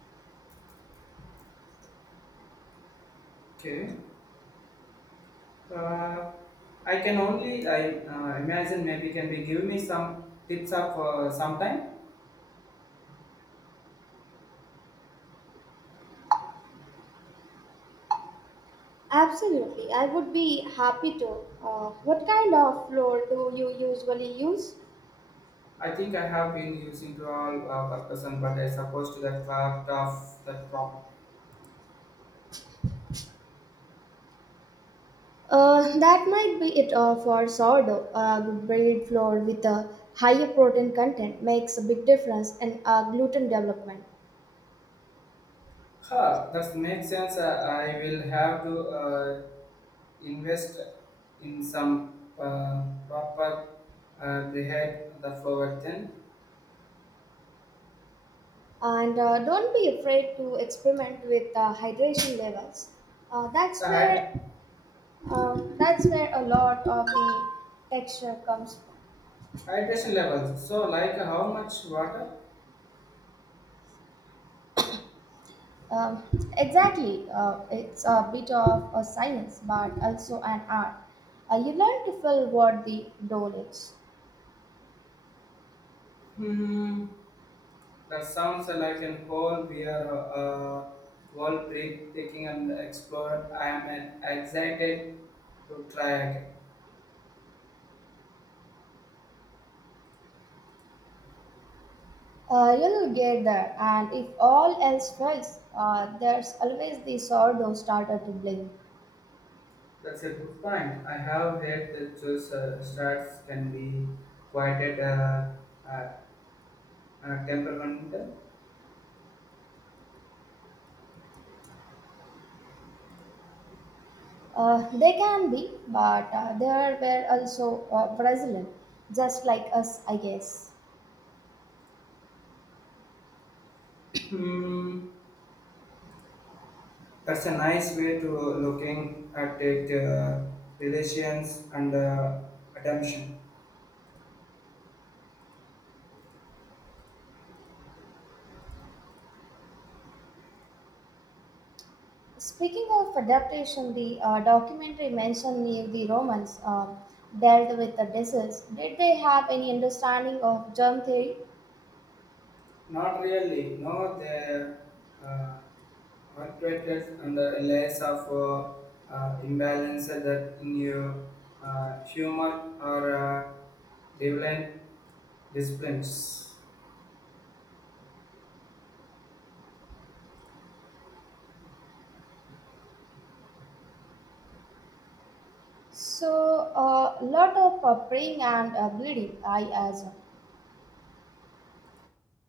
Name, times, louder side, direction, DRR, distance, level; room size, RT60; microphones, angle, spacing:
voice 1, 3.6-4.0 5.7-6.3 6.9-10.2 10.5-11.9 25.8-30.2 30.4-30.9 46.0-49.4 50.2-50.9 51.4-52.0 52.4-53.6 54.2-55.0 55.2-56.1 63.8-64.2 69.7-72.3 86.4-87.1 88.1-90.9 91.3-95.0 95.7-96.4 110.0-114.1 114.5-115.5 115.8-116.1 117.2-118.3 134.3-135.0 137.3-140.5 140.8-142.4 142.8-143.3 162.9-164.7 165.2-165.6 166.3-168.7 169.1-171.2 171.6-173.4 174.2-174.7 175.5-176.5, left 1 dB, 45° left, 1 dB, 5.4 m, -30 dB
voice 2, 19.1-24.7 33.1-33.2 35.5-39.8 40.2-44.0 58.8-62.7 63.3-64.2 65.2-67.6 67.9-68.7 74.8-75.0 75.9-80.9 81.5-83.9 102.5-105.4 105.7-108.7 124.5-128.7 129.1-130.4 134.1-134.3 152.4-156.9 157.3-161.3 186.0-190.1, right 3 dB, 60° right, 9 dB, 1.1 m, -25 dB
13.0 x 8.0 x 7.1 m, 0.67 s
wide cardioid pair, 50°, 8 cm